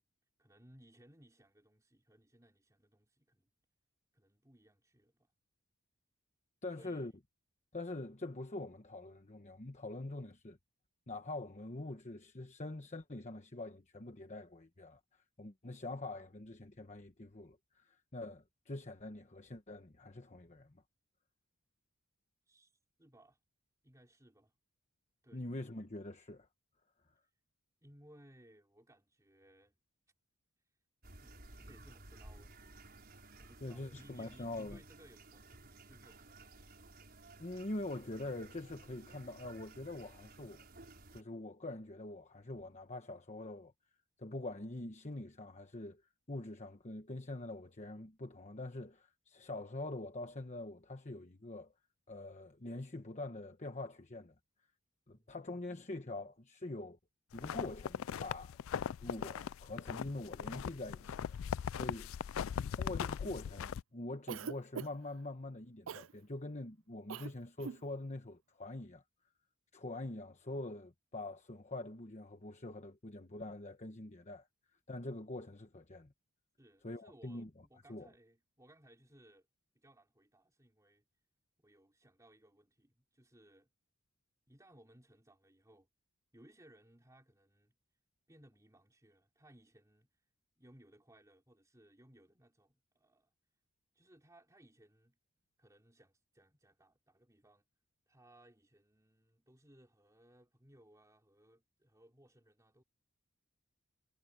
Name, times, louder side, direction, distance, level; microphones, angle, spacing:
voice 1, 0.4-3.5 4.1-5.3 6.8-7.1 22.5-23.4 23.8-24.5 25.2-25.5 27.8-29.8 31.2-32.8 33.4-36.7 55.1-55.4 76.6-79.5 79.7-81.0 81.6-83.7 84.5-85.9 86.3-87.7 88.3-90.2 90.6-93.3 93.9-95.2 95.6-97.7 98.1-102.8, right 1 dB, 15° right, 3.9 m, -63 dB
voice 2, 6.6-7.1 7.7-10.6 11.1-15.0 15.4-20.7 25.3-26.5 33.6-34.8 37.4-40.6 41.1-43.7 44.2-46.0 46.3-51.7 52.1-54.3 55.1-57.0 57.3-58.6 59.0-61.4 61.7-62.1 62.5-69.0 69.7-74.5 74.9-76.1 76.8-77.5 77.9-78.1, left 2 dB, 30° left, 1.1 m, -44 dB
sound 1, 31.0-41.2, right 2 dB, 45° right, 6.2 m, -56 dB
sound 2, 57.3-63.8, left 8 dB, 60° left, 0.3 m, -39 dB
Cough, 64.3-65.1 65.9-66.1 67.1-67.3 67.6-67.8, right 6 dB, 60° right, 0.4 m, -42 dB
head